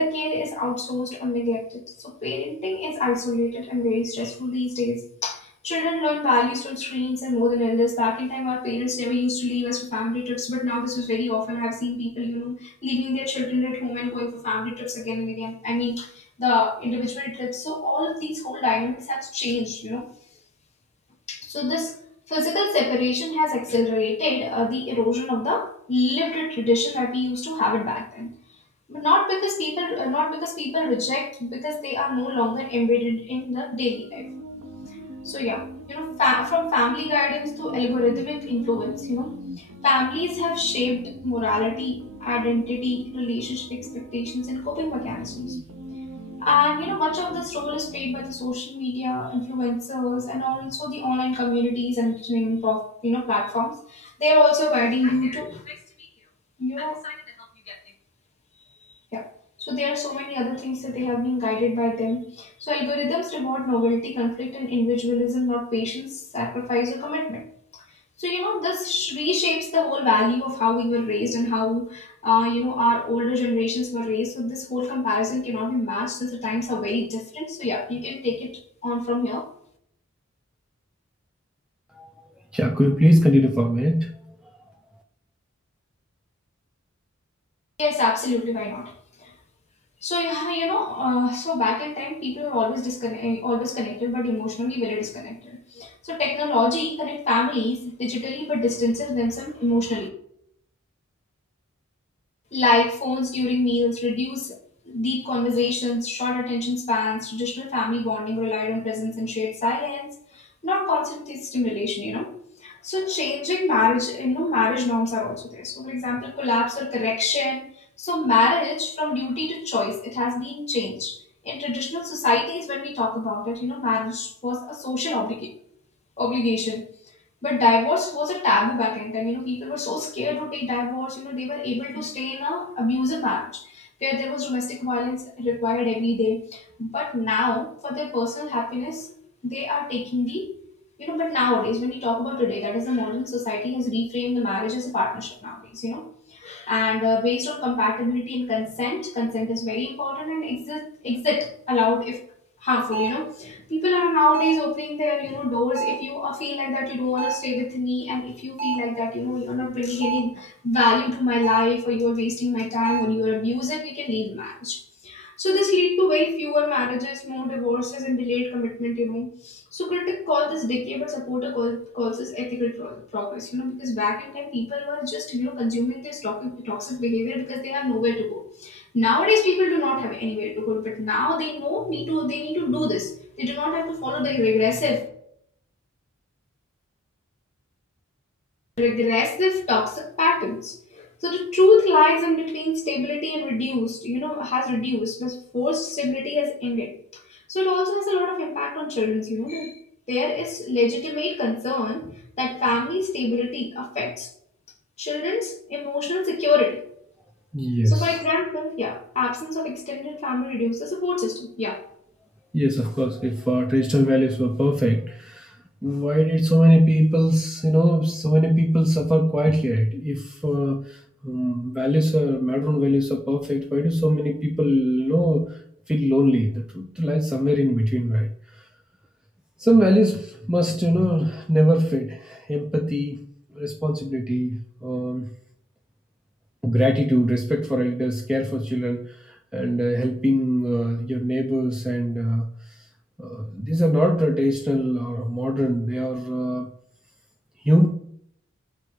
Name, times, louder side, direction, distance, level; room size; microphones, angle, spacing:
voice 1, 0.0-20.1 21.3-22.0 22.3-28.3 28.9-34.3 35.2-43.8 44.1-45.6 46.4-56.1 56.6-57.2 57.7-57.8 59.1-59.3 59.6-67.4 67.7-67.8 68.2-78.5 78.8-79.5 87.8-88.9 89.2-89.3 90.0-100.1 102.5-104.6 104.9-110.1 110.3-112.3 112.6-117.7 118.0-125.5 126.2-126.9 127.4-139.1 139.4-140.5 141.0-152.2 152.6-185.0 188.8-199.7 200.1-202.1 202.4-204.3 205.0-206.8 207.9-211.8, left 3 dB, 35° left, 0.9 m, -25 dB
sound 1, 33.7-48.5, equal, 80° right, 0.6 m, -40 dB
voice 2, 82.5-84.1 207.5-208.2 212.5-215.6 215.8-225.6 225.9-228.7 229.6-233.2 233.5-235.3 236.6-242.8 243.2-246.7 247.6-247.9, equal, 5° right, 0.3 m, -21 dB
sound 2, 152.9-153.3 154.3-154.7 155.7-156.2 157.2-157.5 158.6-159.0 160.0-160.4 161.4-161.8 162.8-163.2, right 7 dB, 40° right, 1.3 m, -28 dB
9.1 x 3.4 x 3.0 m
head